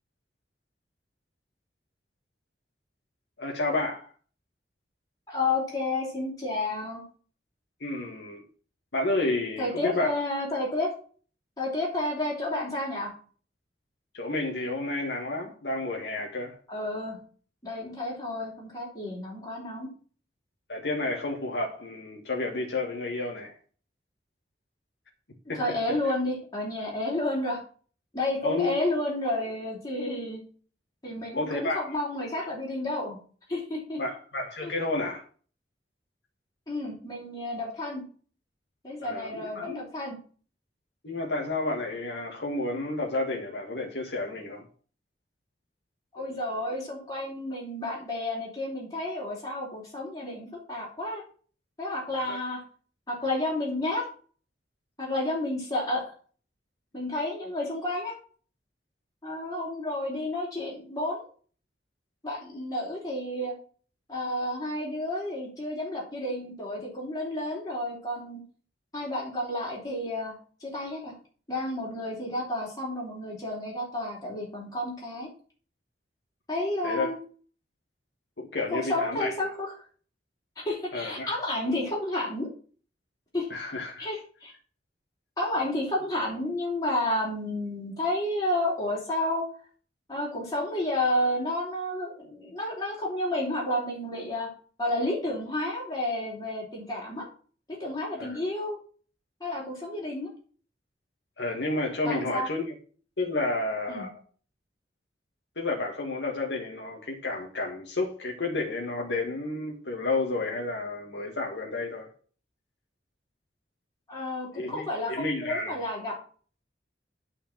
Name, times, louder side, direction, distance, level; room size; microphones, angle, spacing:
voice 1, 3.4-4.1 7.8-8.4 8.9-10.2 14.1-16.6 20.7-23.6 25.5-25.6 28.4-28.7 31.3-32.0 34.0-35.2 39.0-39.8 41.0-44.7 52.2-52.4 76.8-77.1 78.4-79.3 80.9-81.3 83.5-84.1 98.2-98.4 101.4-102.7 103.2-104.1 105.6-112.1 114.5-115.8, left 2 dB, 75° left, 1.8 m, -31 dB
voice 2, 5.3-7.0 9.6-10.9 11.6-13.1 16.7-17.2 17.6-19.9 25.5-27.6 28.1-30.4 31.0-33.2 33.5-34.0 34.6-34.7 36.7-38.0 38.8-40.2 46.1-51.2 51.8-52.6 53.1-54.1 55.0-56.0 56.9-58.1 59.2-61.3 62.2-63.5 64.1-68.4 68.9-70.4 70.6-71.1 71.5-75.3 76.5-77.2 78.7-79.7 80.6-82.5 83.3-83.5 84.0-84.5 85.4-89.5 90.1-94.5 94.8-97.3 97.8-98.8 99.4-100.3 102.0-102.5 103.9-104.1 114.1-116.2, left 1 dB, 20° left, 3.8 m, -31 dB
9.1 x 5.0 x 7.4 m
head